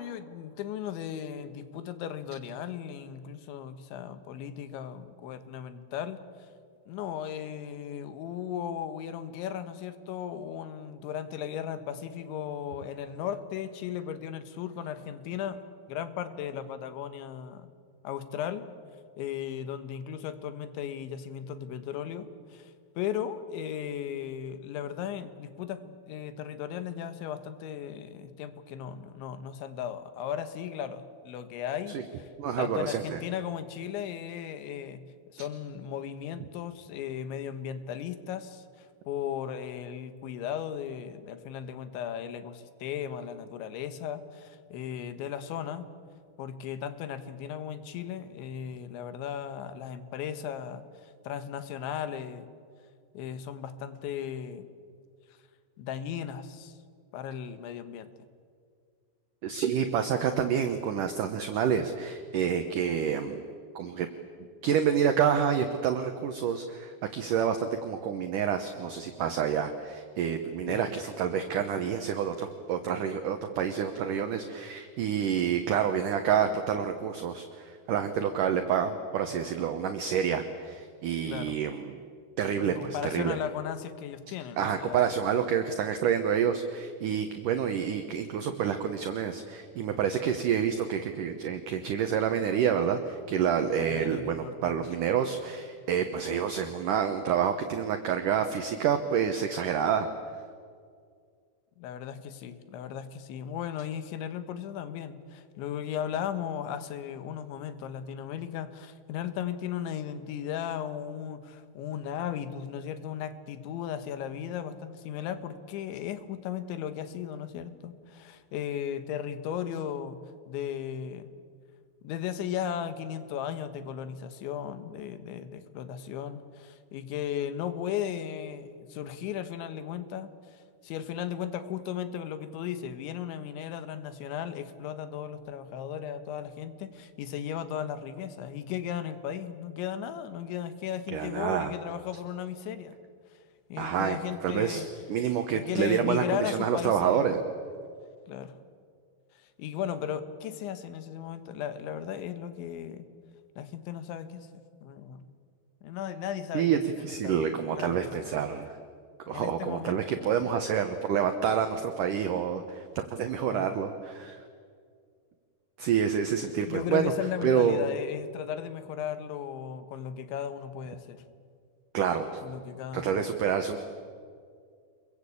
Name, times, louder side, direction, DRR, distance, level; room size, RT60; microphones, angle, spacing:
voice 1, 0.0-6.5 6.9-15.6 15.9-17.7 18.0-18.7 19.2-32.3 32.6-35.0 35.3-45.9 46.4-52.5 53.2-54.7 55.8-56.8 57.1-58.1 70.7-70.9 81.3-81.6 82.6-85.2 93.8-94.9 96.3-96.7 101.8-120.2 120.5-121.3 122.0-143.0 143.3-143.4 143.7-144.9 145.5-147.4 148.3-148.6 149.3-153.1 153.6-155.2 155.8-158.3 159.3-160.5 163.5-163.6 166.7-171.2 172.4-173.3, left 9 dB, 85° left, 11 dB, 3.7 m, -36 dB
voice 2, 32.4-33.2 59.4-63.4 63.8-64.1 64.6-82.0 82.4-83.4 84.6-100.1 141.1-141.7 143.8-147.4 156.5-158.7 159.3-164.4 165.8-167.1 167.4-167.9 171.9-172.3 172.9-173.8, right 8 dB, 70° right, 7 dB, 2.0 m, -28 dB
27.5 x 22.5 x 8.5 m, 2.1 s
omnidirectional pair, 5.2 m